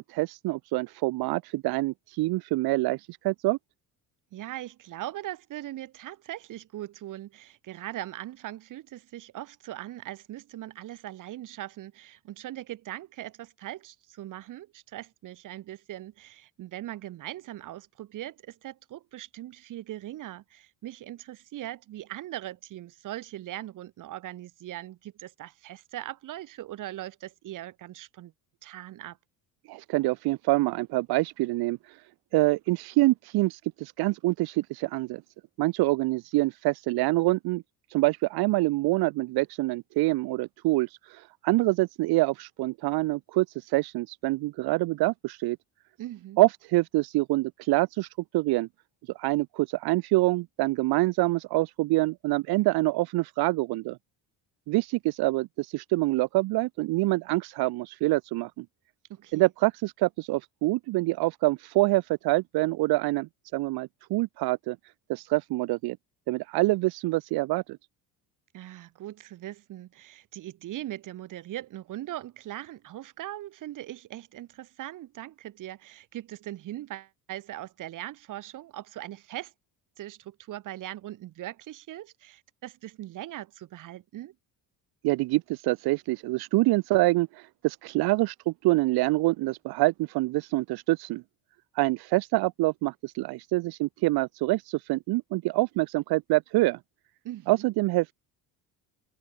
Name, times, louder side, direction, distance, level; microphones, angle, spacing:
voice 1, 0.0-3.6 29.7-32.0 32.3-35.2 35.6-37.6 37.9-45.6 46.4-48.7 49.1-54.0 54.7-58.7 59.3-64.8 65.1-66.0 66.3-67.8 85.0-91.2 91.7-96.8 97.5-98.1, right 20 dB, 70° right, 2.0 m, -26 dB
voice 2, 4.3-28.3 28.6-29.2 46.0-46.4 59.1-59.5 68.5-79.5 80.0-84.3 97.2-97.7, right 14 dB, 50° right, 5.6 m, -40 dB
cardioid pair, 170°, 39 cm